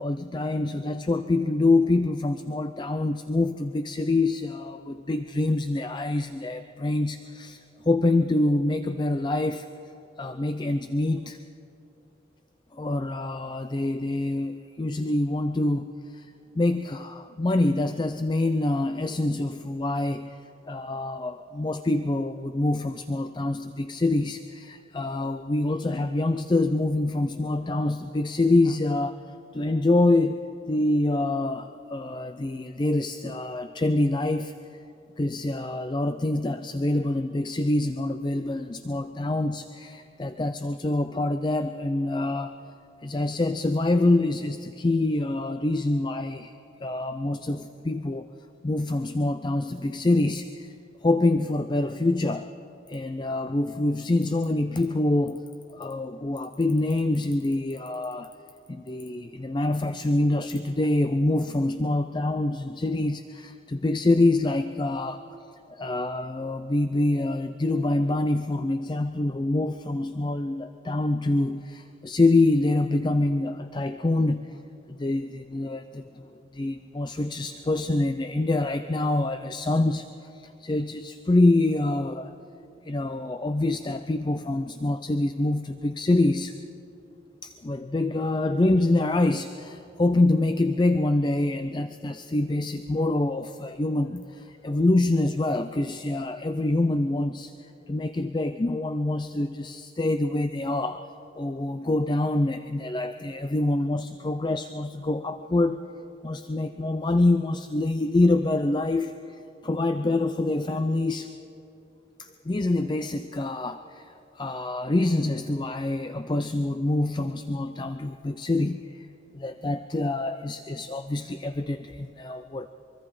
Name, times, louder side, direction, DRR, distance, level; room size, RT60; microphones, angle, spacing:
voice 1, 0.0-7.6 7.9-9.7 10.2-11.4 12.7-16.3 16.6-20.4 20.7-29.2 29.5-30.4 30.7-34.5 35.2-42.6 43.0-46.5 46.8-48.3 48.6-50.7 51.0-52.5 52.9-55.4 55.7-58.3 58.7-65.2 65.7-74.5 74.9-76.2 76.5-82.3 82.8-86.6 87.4-97.5 97.9-101.0 101.4-105.8 106.2-111.3 112.2-119.1 119.3-122.7, left 2 dB, 25° left, 10 dB, 0.4 m, -26 dB
24.0 x 23.5 x 4.9 m, 2.9 s
head